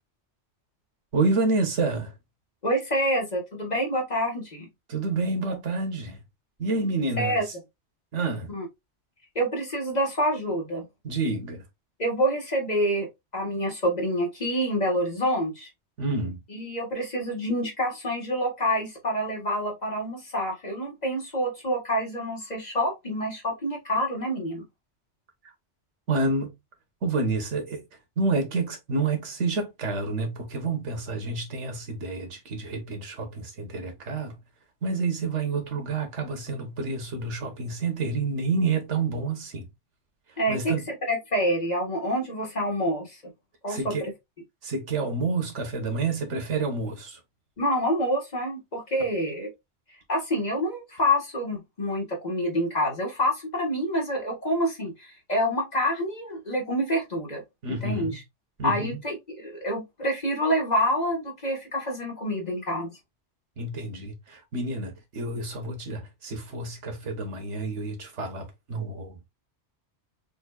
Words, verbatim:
Oi, Vanessa. Oi, César, tudo bem? Boa tarde. Tudo bem? Boa tarde. E aí, César, meninas? Ah, hum, eu preciso da sua ajuda. diga. Eu vou receber a minha sobrinha aqui em Belo Horizonte Hum, e eu preciso de indicações de locais para levá-la para almoçar. Eu não penso outros locais a não ser shopping, mas shopping é caro, né, menino? mano, ô, Vanessa, é- não é que, não é que seja caro, né? Porque vamos pensar, a gente tem essa ideia de que de repente shopping center é caro, mas aí você vai em outro lugar, acaba sendo o preço do shopping center e nem é tão bom assim. É, o Mas que que tá- você prefere? Almo- Onde você almoça? Qual a você sua quer, preferência? você quer almoço, café da manhã? Você prefere almoço? Não, almoço, é, porque assim, eu não faço muita comida em casa. Eu faço para mim, mas eu, eu como assim, é uma carne, legume e verdura, Uhum, entende? Aí uhum, tem- eu prefiro levá-la do que ficar fazendo comida em casa. entendi. Menina, eu, eu só vou te dar. Se fosse café da manhã, eu ia te falar no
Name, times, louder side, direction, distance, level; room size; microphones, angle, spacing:
voice 1, 1.1-2.1 4.9-6.2 6.6-7.4 8.1-8.5 11.0-11.6 16.0-16.4 26.1-26.5 27.0-27.8 28.2-34.4 34.8-39.7 40.5-40.8 43.7-44.1 44.6-47.2 57.6-58.2 58.6-59.0 63.6-69.3, right 3 dB, 85° right, 1.5 m, -29 dB
voice 2, 2.6-4.7 7.2-7.4 8.5-8.7 9.3-10.8 12.0-13.1 13.3-15.7 16.5-24.6 40.4-40.7 41.1-43.2 43.6-44.1 47.6-49.5 50.1-57.4 57.8-58.2 58.6-62.9, equal, 40° left, 1.4 m, -27 dB
5.4 x 2.6 x 2.3 m
omnidirectional pair, 1.2 m